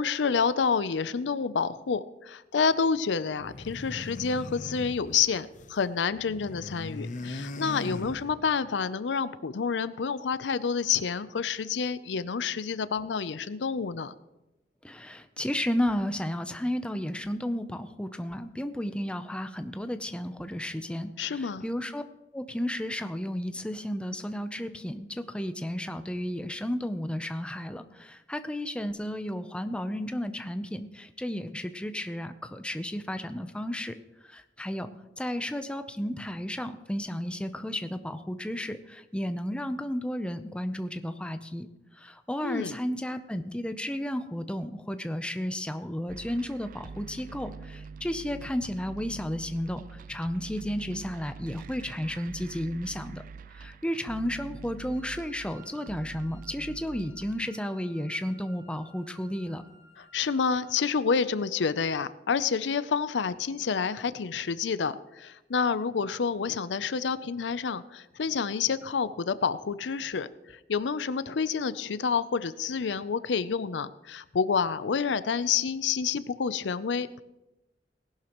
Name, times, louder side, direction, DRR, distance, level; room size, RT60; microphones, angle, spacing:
voice 1, 0.0-14.1 21.2-21.6 42.4-42.8 60.0-77.2, left 6 dB, 85° left, 15 dB, 0.5 m, -28 dB
sound 1, 3.4-5.8 6.1-8.7, left 2 dB, 45° left, 0.7 m, -40 dB
voice 2, 14.8-22.0 22.3-34.0 34.3-34.9 35.2-41.7 42.0-49.8 50.1-53.2 53.5-59.6, equal, 5° left, 9 dB, 0.6 m, -33 dB
sound 2, 46.1-57.5, right 5 dB, 50° right, 0.3 m, -45 dB
Wind instrument woodwind instrument, 54.9-60.9, right 1 dB, 20° right, 3.6 m, -57 dB
18.5 x 11.5 x 3.0 m, 0.99 s
head